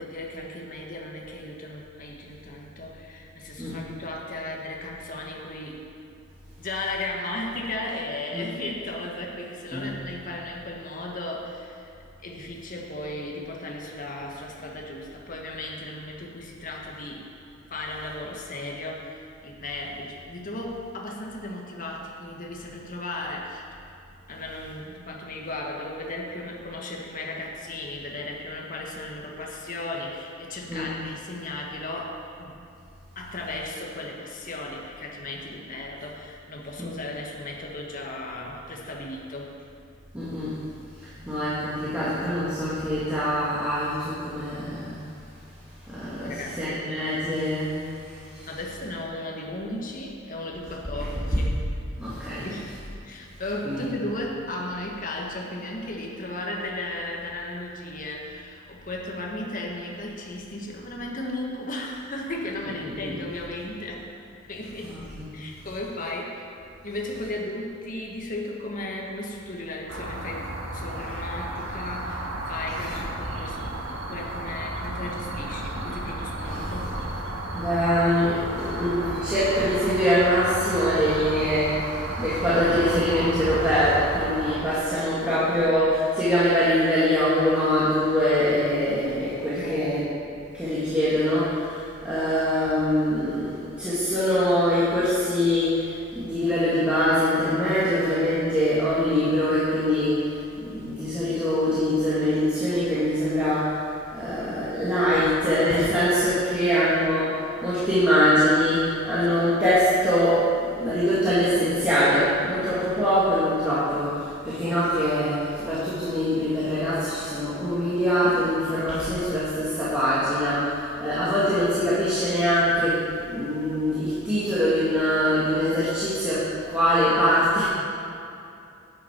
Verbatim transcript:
Devo dire che anche i media non è che aiutano, aiutano tanto, nel senso sono abituati a delle canzoni in cui già la grammatica è fietosa, quindi se loro la imparano in quel modo è difficile poi riportarli sulla, sulla strada giusta. Poi ovviamente nel momento in cui si tratta di fare un lavoro serio, i vertici, li trovo abbastanza demotivati, quindi devi sempre trovare. Per quanto mi riguarda, devo vedere più, conoscere prima i ragazzini, vedere più o meno quali sono le loro passioni e cercare mm. di insegnarglielo attraverso quelle passioni, perché altrimenti mi perdo, non posso usare nessun metodo già prestabilito. Mm-hmm. No, è complicato, non so che età hai tu come uh, sei mese. Adesso ne ho uno di undici e uno di quattordici. Ok. Uh, tutti e due amano il calcio, quindi anche lì trovare delle, delle analogie oppure trovarmi i termini calcistici è veramente un incubo perché non me ne intendo ovviamente. Quindi come fai? Invece con gli adulti di solito come, come strutturi la lezione? Fai solo grammatica, fai grammatica, oppure come, come te la gestisci? Così proprio spunto. Cerco di seguire al massimo le linee del quadro di riferimento europeo, quindi passiamo proprio, seguiamo i vari livelli A uno, A due e quel che, che richiedono. Um, se sono i corsi di livello di base, intermedio, ovviamente ho un libro e quindi di solito utilizzo le edizioni che mi sembra uh, light, nel senso che hanno molte immagini, hanno un testo ridotto all'essenziale, non troppo poco e non troppo, perché no che soprattutto nei libri per ragazzi ci sono un miliardo di informazioni sulla stessa pagina, eh, a volte non si capisce neanche mh, il titolo di, una, di un esercizio quale parte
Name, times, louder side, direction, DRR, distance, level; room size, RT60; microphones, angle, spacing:
voice 1, 0.0-5.8 6.6-11.9 12.2-17.3 17.7-23.6 24.3-32.6 33.1-39.5 46.2-46.8 48.5-51.5 52.3-52.8 53.0-64.1 64.5-65.0 65.3-66.4 66.8-77.0 85.2-85.5 89.5-90.1 106.6-106.8, left 2 dB, 45° left, -1 dB, 1.5 m, -35 dB
voice 2, 40.1-40.5 41.2-45.0 45.9-46.3 46.6-47.8 48.3-48.5 52.0-52.5 53.6-53.8 62.8-63.1 64.8-65.3 76.4-76.7 77.5-90.0 90.5-103.8 104.1-127.6, equal, 5° right, -12 dB, 2.1 m, -23 dB
sound 1, 69.9-84.6, right 1 dB, 80° right, 1.5 m, -33 dB
11.5 x 9.4 x 4.5 m, 2.7 s
head